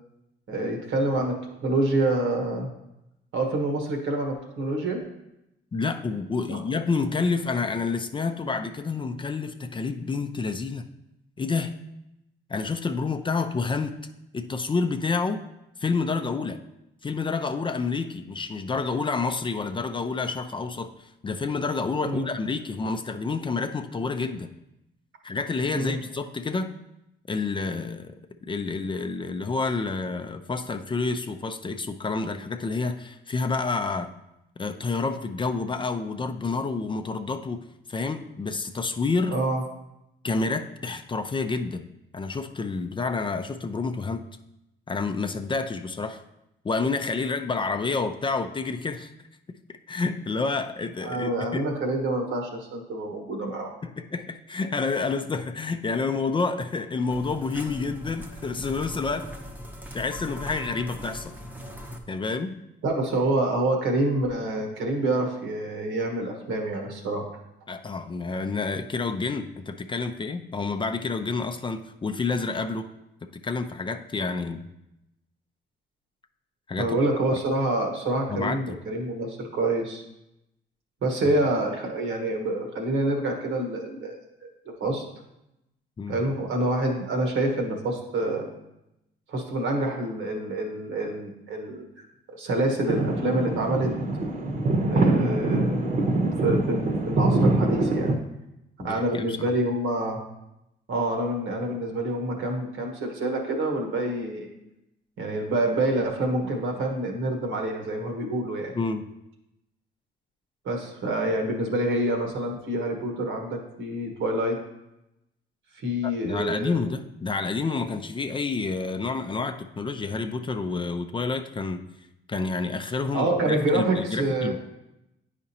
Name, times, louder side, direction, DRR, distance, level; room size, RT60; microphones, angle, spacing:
voice 1, 0.5-1.4 1.6-2.7 3.3-5.0 6.5-6.6 22.0-22.3 25.7-26.0 39.3-39.6 51.0-53.7 62.8-67.2 76.8-80.0 81.0-84.2 84.8-85.0 86.1-88.5 89.3-91.8 92.3-93.9 94.9-95.8 96.4-98.1 98.8-100.2 100.9-104.5 105.2-108.7 110.6-114.6 115.7-116.8 123.1-124.6, right 1 dB, 75° right, 2 dB, 1.4 m, -27 dB
voice 2, 5.7-10.9 11.4-11.7 12.5-14.0 14.3-15.4 15.8-16.6 17.0-24.5 25.2-26.7 27.3-28.1 28.4-34.1 34.6-37.6 37.9-39.4 40.2-41.9 42.1-44.3 44.9-46.2 46.6-49.1 49.9-51.6 53.8-59.3 59.9-61.3 62.1-62.5 67.7-72.9 73.4-74.6 76.7-77.0 77.3-77.4 78.3-78.8 81.3-81.4 86.0-86.2 98.8-99.4 108.7-109.1 116.0-121.9 122.3-124.6, left 4 dB, 25° left, 7 dB, 0.4 m, -29 dB
sound 1, 57.1-62.0, equal, 10° right, 0.8 m, -39 dB
sound 2, 92.9-98.1, right 2 dB, 40° right, 0.9 m, -24 dB
9.3 x 5.0 x 2.8 m, 0.88 s
cardioid pair, 90°, 20 cm